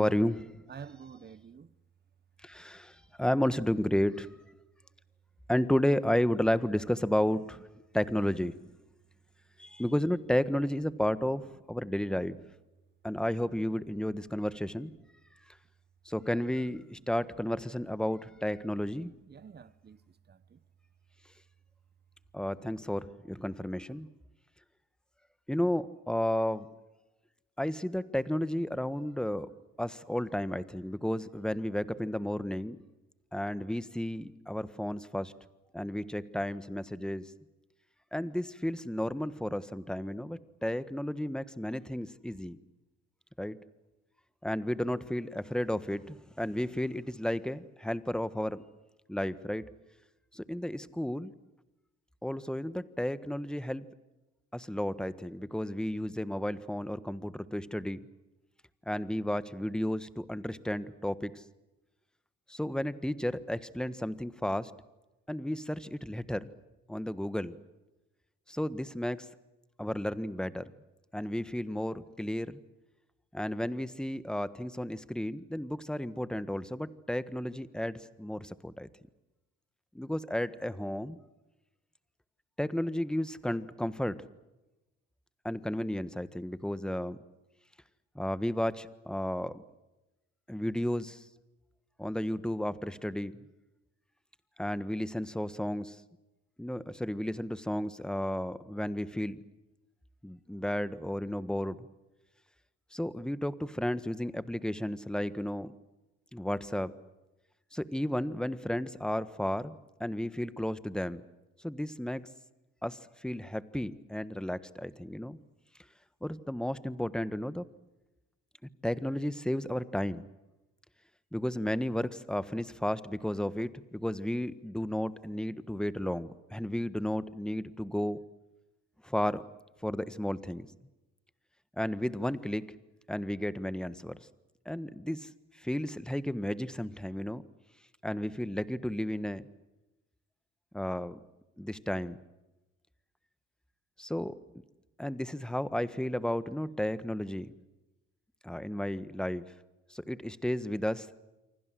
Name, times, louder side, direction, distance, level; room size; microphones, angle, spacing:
voice 1, 0.0-0.5 2.4-4.3 5.5-7.6 7.9-8.5 9.6-12.4 13.0-14.9 16.0-19.1 22.3-24.1 25.5-26.7 27.6-29.5 29.8-32.8 33.3-35.3 35.7-37.3 38.1-42.6 43.4-43.6 44.4-48.6 49.1-49.6 50.3-51.3 52.2-53.9 54.5-58.0 58.9-61.4 62.5-64.7 65.3-66.5 66.9-67.6 68.5-69.3 69.8-70.7 71.1-72.6 73.3-78.9 79.9-81.2 82.6-84.2 85.4-87.2 88.1-89.6 90.5-91.3 92.0-93.4 94.6-96.0 96.6-99.4 100.2-101.9 102.9-105.7 106.3-106.9 107.7-111.2 111.6-112.2 112.8-115.4 116.2-117.7 118.8-120.2 121.3-128.2 129.0-129.5 129.8-130.7 131.8-132.7 133.1-134.2 134.6-135.3 135.6-137.4 138.0-139.4 140.7-141.2 141.6-142.2 144.0-144.4 145.0-147.5 148.4-149.4 149.9-151.1, left 1 dB, 5° left, 1.4 m, -33 dB
voice 2, 0.7-1.7 19.0-20.0 20.3-20.6 22.5-23.0, right 6 dB, 35° right, 1.1 m, -49 dB
28.0 x 24.5 x 7.7 m
cardioid pair, 90°, 30 cm